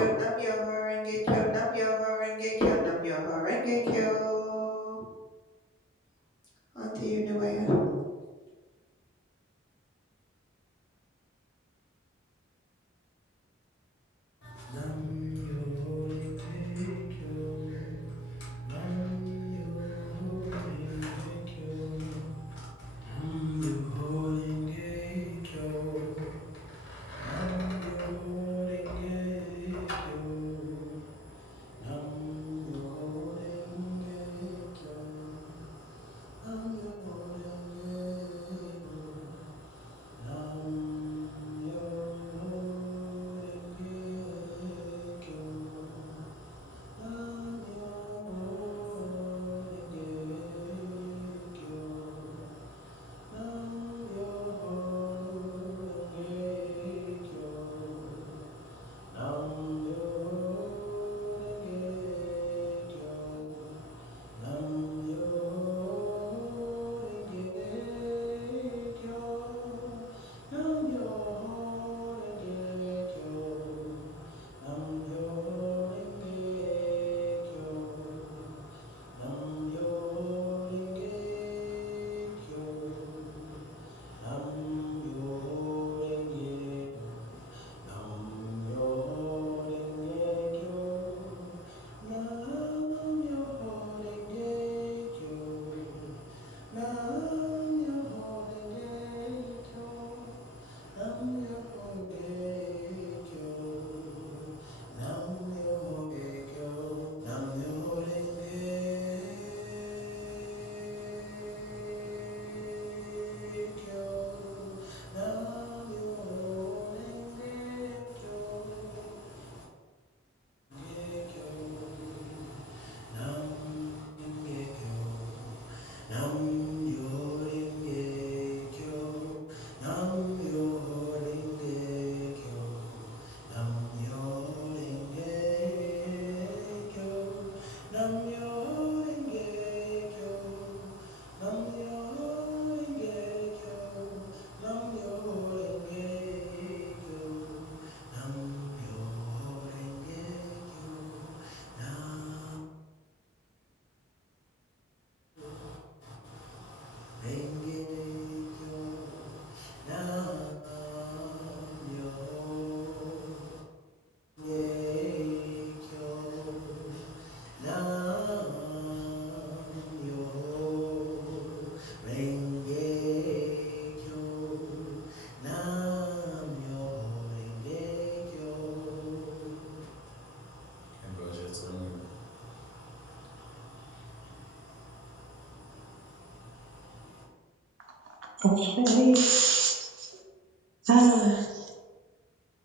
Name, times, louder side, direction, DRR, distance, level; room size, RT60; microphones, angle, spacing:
voice 1, 0.0-5.0 6.7-7.8, left 1 dB, 20° left, -8 dB, 1.1 m, -29 dB
voice 2, 14.4-119.7 120.7-152.6 155.4-163.6 164.4-187.3, equal, 65° left, -5 dB, 1.2 m, -37 dB
voice 3, 188.4-190.1 190.9-191.7, right 3 dB, 75° right, 2 dB, 0.5 m, -23 dB
3.5 x 2.7 x 2.5 m, 1.3 s
head